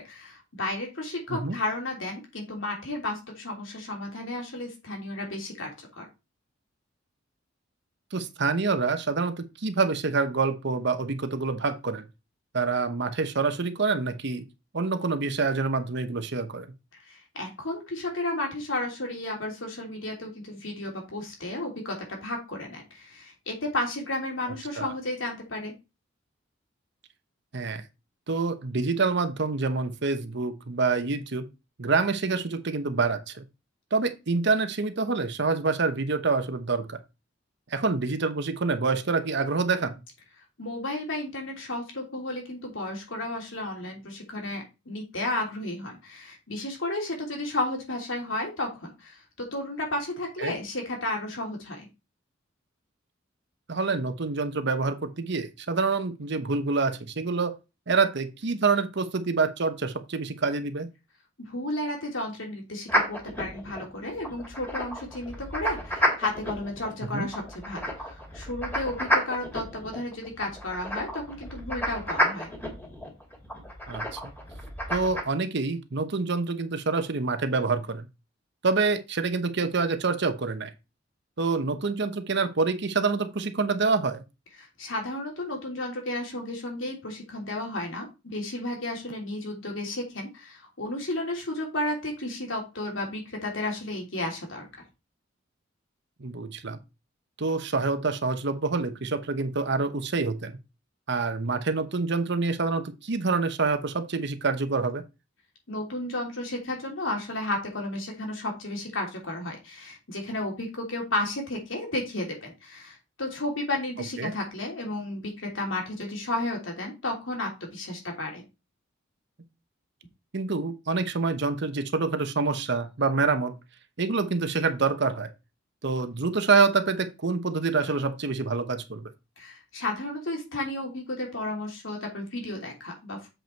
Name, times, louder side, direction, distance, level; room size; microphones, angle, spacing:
voice 1, 0.0-6.1 17.0-25.7 40.6-51.9 61.5-72.5 84.8-94.7 105.7-118.4 129.4-133.3, left 1 dB, 80° left, 3.2 m, -33 dB
voice 2, 8.1-12.1 12.5-14.4 14.7-16.7 24.8-24.9 27.5-27.8 28.3-31.5 31.8-33.4 33.9-37.0 37.7-40.0 50.4-50.5 53.7-57.6 57.9-60.9 67.1-67.3 73.9-74.3 74.9-78.1 78.6-80.7 81.4-84.2 96.2-96.8 97.4-100.6 101.1-105.0 114.2-114.3 120.3-123.5 124.0-125.3 125.8-129.1, right 4 dB, 60° right, 1.0 m, -26 dB
sound 1, 62.9-75.2, equal, 10° left, 2.6 m, -31 dB
7.6 x 5.3 x 4.6 m
head